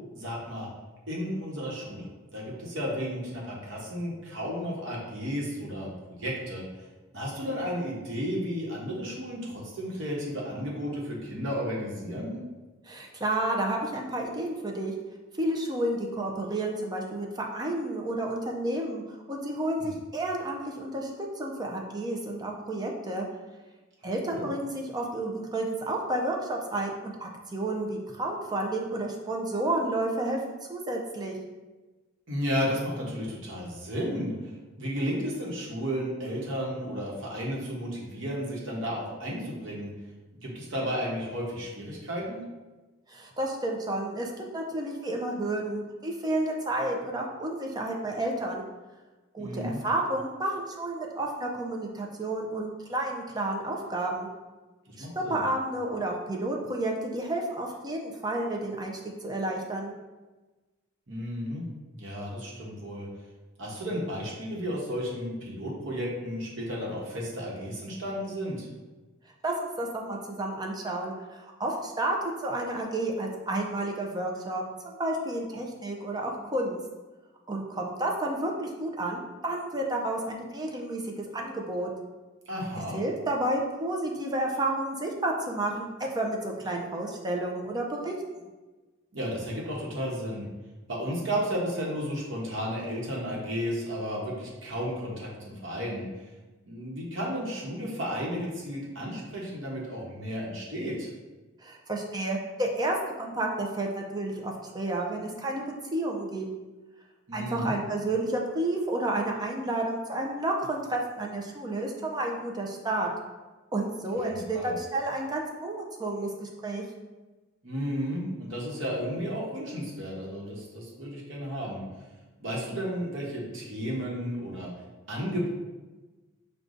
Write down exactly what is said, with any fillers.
Sag mal, in unserer Schule, da gibt es ja wegen knapper Kassen kaum noch A Gs oder Projekte. Hast du denn eine Idee, wie andere Schulen trotzdem kreative Angebote für Kinder organisieren? Klar, da habe ich ein paar Ideen für dich. Viele Schulen, die kooperieren zum Beispiel mit Vereinen oder Unternehmen und sie holen sich ehrenamtlich Unterstützung für A Gs und auch Projekte. Eltern bringen sich oft übrigens auch bei Workshops ein und Aktionen wie Crowdfunding oder Sponsorenläufe helfen zusätzlich. Ja, das macht natürlich total Sinn. Wie gelingt es denn Schulen, Eltern oder Vereine zu motivieren, sich dann da auch einzubringen? Gibt es dabei eigentlich häufig Schwierigkeiten? Das stimmt schon. Es gibt natürlich wie immer Hürden, wie fehlende Zeit oder auch Unsicherheit bei Eltern. Gute Mhm. Erfahrungen machen Schulen mit offener Kommunikation und kleinen, klaren Aufgaben. Das macht Sinn. Schnupperabende oder auch Pilotprojekte, die helfen auf jeden Fall, den Einstieg zu erleichtern. Mhm. Ja, das stimmt wohl. Hast du denn Beispiele, wie aus solchen Pilotprojekten später dann auch feste A Gs entstanden sind? Lass uns das doch mal zusammen anschauen. Oft startet so eine A G als einmaliger Workshop, zum Beispiel in Technik oder auch Kunst. Und kommt das dann wirklich gut an, dann wird daraus ein regelmäßiges Angebot. Es Aha. hilft dabei, positive Erfahrungen sichtbar zu machen, etwa mit so kleinen Ausstellungen oder Berichten. Ja, das ergibt auch total Sinn. Bei uns gab es ja bisher nur so spontane Eltern-A Gs, aber wirklich kaum Kontakt zum Verein. Hm, Wie kann denn Schule Vereine gezielt ansprechen, damit auch mehr entsteht? Verstehe, der erste Kontakt, der fällt natürlich oft schwer, wenn es keine Beziehungen gibt. Einfach Mhm. ein persönlicher Brief oder eine Einladung zu einem lockeren Treffen an der Schule ist schon mal ein guter Start. Und so Auf jeden entsteht dann Fall. schnell ein ganz ungezwungenes Gespräch. Mhm. Und das ist ja irgendwie auch wünschenswert. Also das, das würde ich gerne haben. Weißt du denn, welche Themen oder Angebote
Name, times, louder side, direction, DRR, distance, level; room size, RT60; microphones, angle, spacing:
voice 1, 0.1-0.7 1.1-5.9 6.2-6.6 7.1-12.4 24.3-24.5 32.3-34.5 34.8-39.9 40.4-42.4 49.4-49.8 54.9-55.4 61.1-61.7 61.9-63.1 63.6-68.7 82.5-83.0 89.1-90.5 90.9-96.1 96.6-101.1 107.3-107.7 114.3-114.7 117.6-121.8 122.4-124.7 125.1-125.5, equal, 70° right, -3 dB, 1.0 m, -33 dB
voice 2, 12.8-14.9 15.4-19.0 19.3-23.3 24.0-30.4 30.7-31.4 43.1-48.6 49.3-54.3 55.0-59.9 69.4-72.2 72.4-76.8 77.5-81.9 82.9-88.5 101.6-105.7 105.9-106.5 107.3-113.1 113.7-116.8, right 1 dB, 20° right, 0 dB, 0.4 m, -31 dB
6.3 x 2.3 x 2.6 m, 1.2 s
head